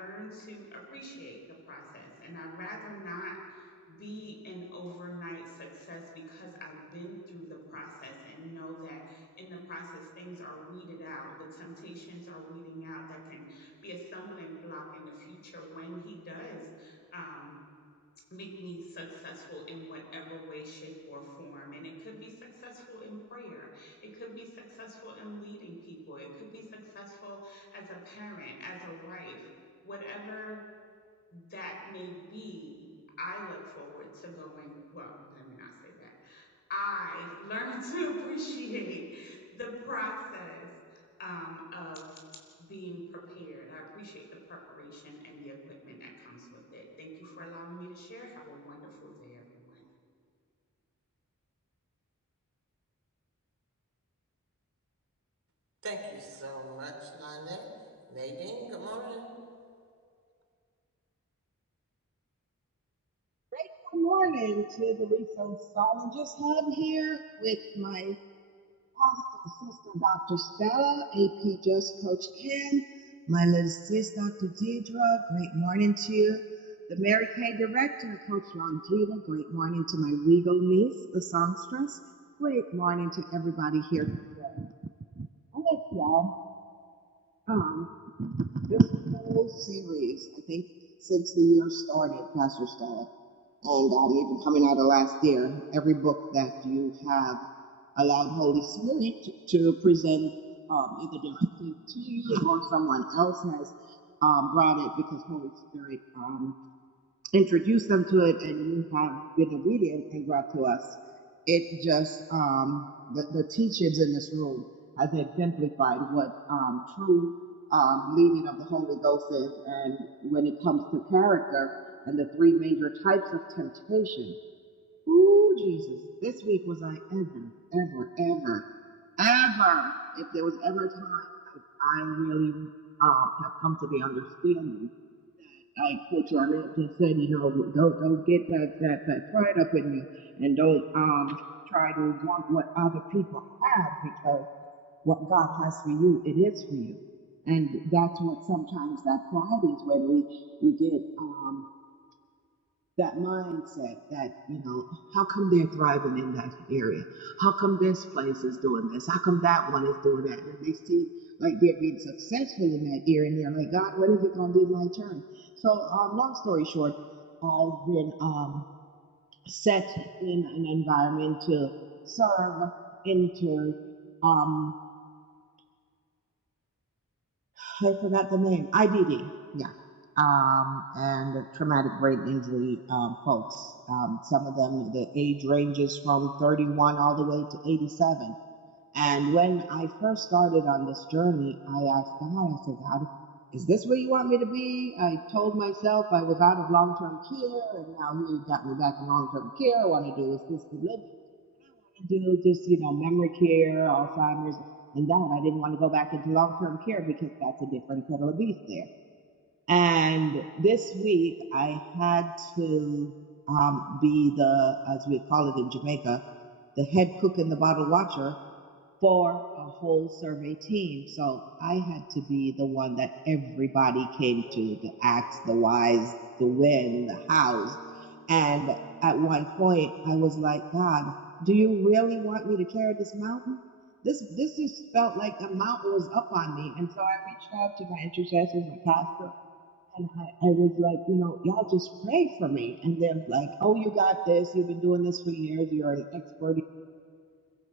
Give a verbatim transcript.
learn to appreciate the process. And I'd rather not be an overnight success because I've been through the process and know that in the process things are weeded out, the temptations are weeding out that can be a stumbling block in the future when he does um, make me successful in whatever way, shape, or form. And it could be successful in prayer. It could be successful in leading people. It could be successful as a parent, as a wife, whatever that may be. I look forward to going, well, let me not say that. I learn to appreciate the process um, of being prepared. I appreciate the preparation and the equipment that comes with it. Thank you for allowing me to share. Have a wonderful day, everyone. Thank you so much, Lynette. Nadine, good morning. Great good morning to the resourceologist hub here with my pastor sister, Doctor Stella, A P Just Coach Kim, my little sis, Doctor Deidre. Great morning to you. The Mary Kay director, Coach Longita. Great morning to my regal niece, the songstress. Great morning to everybody here today. I like y'all. Um, this whole series, I think, since the year started, Pastor Stella, and um, even coming out of last year, every book that you have allowed Holy Spirit to present um, either directly to you or someone else has um, brought it because Holy Spirit um, introduced them to it and you have been obedient and brought to us. It just, um, the, the teachings in this room has exemplified what um, true um, leading of the Holy Ghost is. And when it comes to character and the three major types of temptation, ooh, Jesus, this week was I ever, ever, ever, ever, if there was ever a time I, I really uh, have come to the understanding that, like Coach Arnett just said, you know, don't don't get that, that, that pride up in you and don't um try to want what other people have, because what God has for you, it is for you. And that's what sometimes that pride is, when we, we get um that mindset that, you know, how come they're thriving in that area? How come this place is doing this? How come that one is doing that? And they see like they're being successful in that area, and they're like, God, when is it going to be my turn? So, um, long story short, I've been um, set in an environment to serve, enter, um, I forgot the name, I D D, yeah. Um, and traumatic brain injury um, folks. Um, some of them, the age ranges from thirty-one all the way to eighty-seven. And when I first started on this journey, I asked God, I said, God, is this where you want me to be? I told myself I was out of long-term care, and now here you got me back in long-term care. I want to do assisted living. I want to do just, you know, memory care, Alzheimer's, and that. I didn't want to go back into long-term care because that's a different kettle of beef there. And this week I had to um, be the, as we call it in Jamaica, the head cook and the bottle watcher for a whole survey team. So I had to be the one that everybody came to, the acts, the whys, the when, the hows. And at one point I was like, God, do you really want me to carry this mountain? This this just felt like a mountain was up on me. And so I reached out to my intercessors, my pastor, and I, I was like, you know, y'all just pray for me. And they're like, oh, you got this. You've been doing this for years. You're an expert.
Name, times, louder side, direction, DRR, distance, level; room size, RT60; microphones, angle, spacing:
voice 1, 0.0-17.6 18.3-29.5 29.8-30.6 31.3-32.9 33.2-42.3 42.6-49.8, equal, 45° left, 2 dB, 4.3 m, -43 dB
voice 2, 55.8-57.6 58.1-59.3, right 2 dB, 65° right, 3 dB, 3.4 m, -40 dB
voice 3, 63.9-68.2 69.0-72.8 73.3-76.4 76.9-82.0 82.4-84.7 85.2-85.3 85.5-86.3 87.5-87.9 88.2-90.6 91.0-93.1 93.6-97.4 98.0-100.3 100.7-103.7 104.2-106.5 107.3-110.9 111.5-114.6 115.0-117.3 117.7-121.7 122.1-124.3 125.1-128.6 129.2-131.3 131.8-132.7 133.0-134.9 135.8-140.0 140.4-141.4 141.7-144.4 145.0-147.0 147.5-150.2 150.6-151.7 153.0-154.9 155.1-161.1 161.4-166.9 167.4-168.6 169.5-171.7 172.1-172.7 173.0-173.8 174.2-174.7 177.6-179.7 180.2-188.3 188.9-193.1 193.5-201.0 202.0-204.6 204.9-208.9 209.7-213.1 213.5-216.2 216.8-218.3 219.0-226.1 226.4-227.8 228.3-231.1 231.4-233.6 234.0-239.3 239.9-246.6, right 4 dB, 35° right, 9 dB, 0.4 m, -26 dB
sound 1, 224.4-229.1, equal, 15° left, 2.3 m, -48 dB
25.5 x 16.5 x 7.9 m, 2.2 s
head